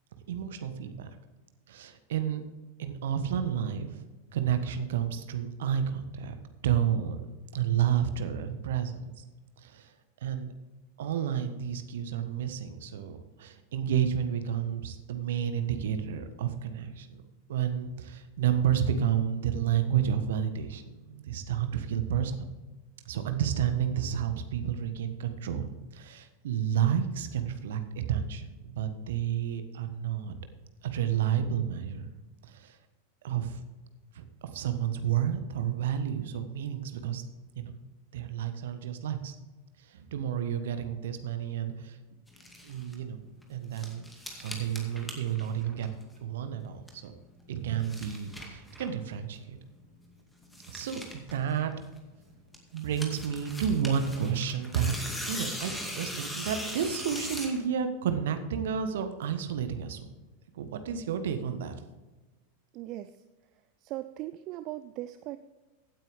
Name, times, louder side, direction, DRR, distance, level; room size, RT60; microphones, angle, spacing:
voice 1, 0.3-1.1 1.7-2.4 2.8-4.1 4.3-6.4 6.6-7.2 7.5-9.2 9.6-9.9 10.2-10.5 11.0-17.2 17.5-22.5 23.0-30.3 30.8-32.1 32.4-32.8 33.2-33.6 34.1-37.2 37.5-37.8 38.1-39.4 39.9-42.0 42.6-44.0 44.4-45.9 46.2-47.1 47.5-49.6 50.7-51.7 52.7-54.9 55.3-60.1 60.5-61.8, right 9 dB, 60° right, 9 dB, 1.3 m, -31 dB
sound 1, 42.3-43.0 43.4-46.2 46.5-47.1 47.5-49.0 49.4-49.5 49.7-49.8 50.0-50.1 50.4-52.1 52.5-57.6, equal, 5° left, 2.2 m, -40 dB
voice 2, 62.7-63.1 63.8-65.4, right 15 dB, 40° right, 13 dB, 0.4 m, -38 dB
16.0 x 9.1 x 3.5 m, 1.2 s
figure-of-eight pair, 90°, 0 cm